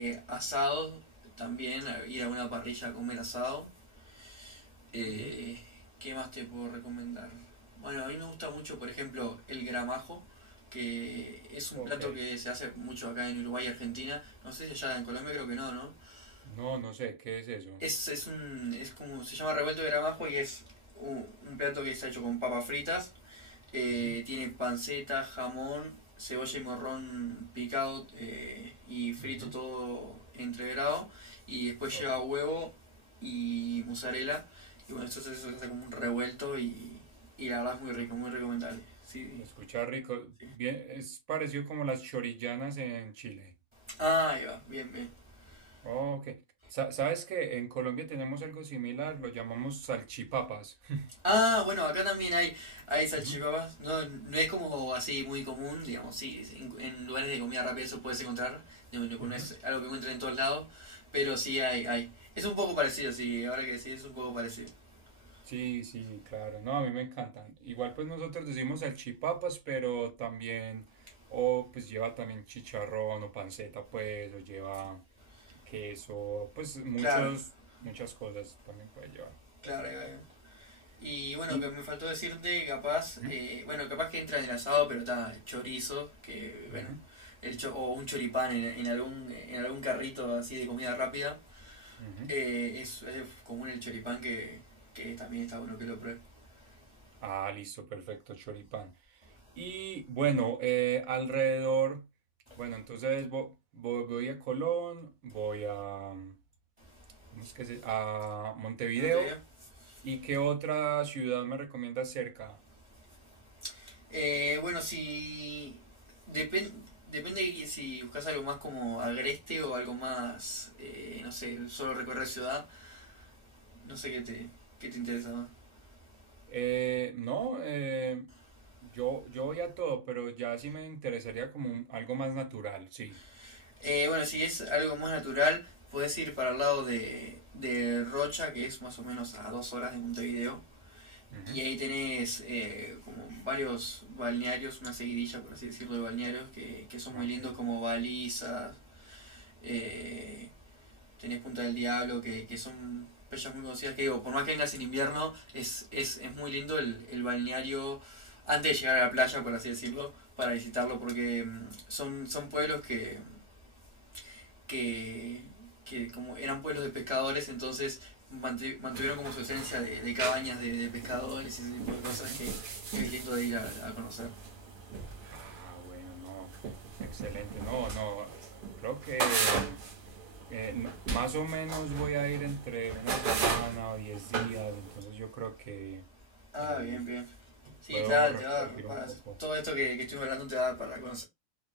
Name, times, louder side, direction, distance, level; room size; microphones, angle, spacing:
voice 1, 0.0-16.6 17.8-39.7 43.9-45.9 51.2-65.5 71.2-71.3 75.3-75.7 77.0-77.3 78.9-79.2 79.6-97.2 102.5-102.6 106.8-107.0 107.4-107.6 109.0-109.4 109.7-110.1 112.9-126.3 128.7-129.0 133.1-163.6 163.9-175.5 177.2-177.3 185.2-185.4 186.4-191.2, equal, 25° right, 0.7 m, -35 dB
voice 2, 5.0-5.4 11.8-12.2 16.4-17.8 23.9-24.2 29.2-29.6 31.9-32.0 39.4-43.5 45.8-46.4 46.7-51.1 53.2-53.4 59.2-59.5 65.5-70.8 71.3-75.0 75.5-77.4 77.8-79.3 79.6-80.1 81.5-81.7 83.2-83.4 86.7-87.0 92.0-92.3 97.2-98.9 99.6-102.0 102.6-106.3 107.3-109.3 110.0-112.6 126.5-128.3 128.8-133.2 141.3-141.6 147.1-147.5 172.1-172.4 175.3-176.5 177.0-178.3 178.8-179.8 180.5-186.0 186.6-187.0 187.7-188.4 188.8-189.3, right 7 dB, 90° right, 1.1 m, -35 dB
sound 1, 168.9-185.0, right 5 dB, 65° right, 0.5 m, -37 dB
2.4 x 2.2 x 2.4 m
omnidirectional pair, 1.4 m